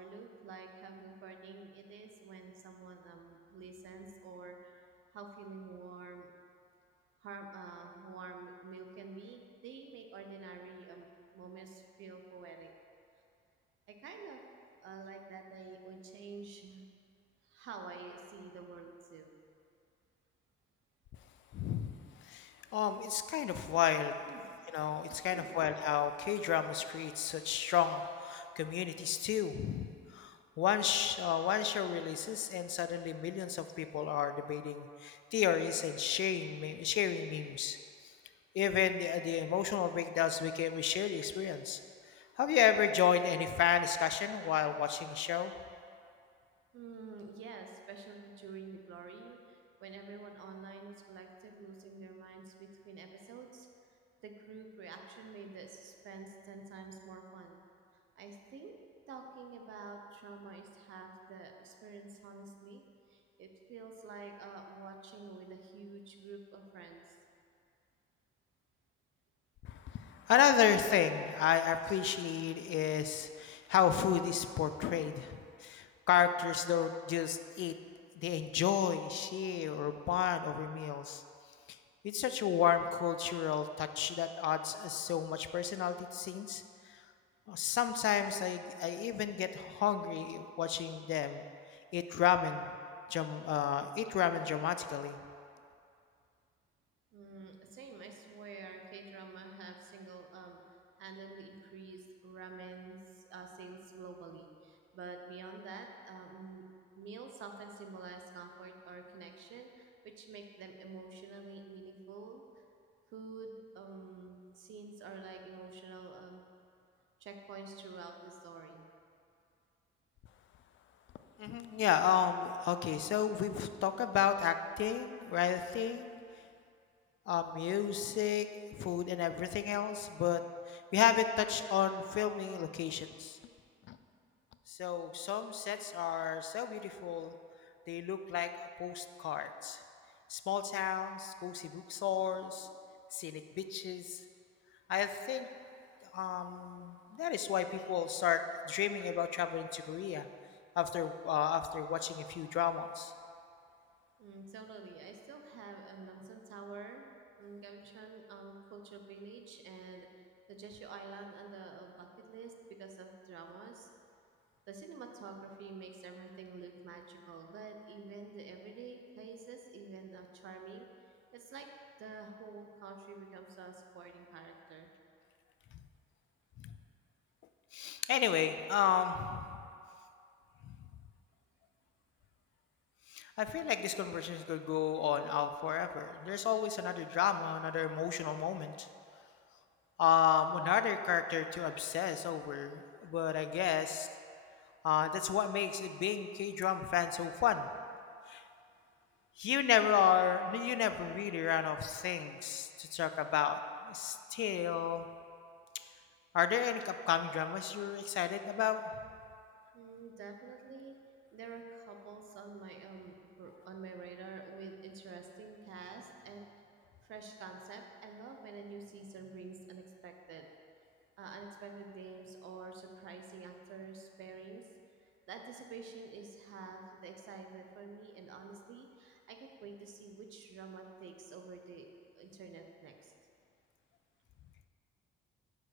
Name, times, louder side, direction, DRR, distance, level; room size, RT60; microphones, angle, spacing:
voice 1, 0.0-4.9 5.1-6.3 7.2-12.7 13.9-14.4 14.8-16.9 17.4-19.3 24.3-24.4 25.3-25.6 46.7-53.7 54.2-57.6 58.2-58.8 59.1-62.8 63.1-67.2 97.1-106.6 107.0-112.6 113.1-116.4 117.2-118.8 154.2-157.1 157.4-160.1 160.5-163.9 164.7-171.7 172.0-174.9 209.7-211.0 211.3-216.5 217.0-220.5 221.2-224.7 225.0-231.9 232.2-233.1, right 4 dB, 75° right, 5 dB, 0.8 m, -49 dB
voice 2, 21.5-21.9 22.2-24.2 24.7-37.8 38.5-41.8 42.4-45.5 69.6-77.7 78.2-81.2 82.0-86.6 87.5-91.4 91.9-92.7 93.1-95.2 121.4-126.2 127.3-130.4 130.7-133.4 133.9-134.0 134.7-137.3 137.9-139.8 140.3-142.7 143.1-144.2 144.9-145.5 146.1-148.4 148.7-150.3 150.8-153.1 177.7-179.6 180.6-180.8 183.1-188.9 190.0-194.1 194.8-197.7 198.3-198.4 199.4-203.6 203.9-205.1 205.7-205.8 206.3-208.8, left 10 dB, 70° left, 11 dB, 0.4 m, -32 dB
5.8 x 4.9 x 6.4 m, 2.4 s
cardioid pair, 90°, 20 cm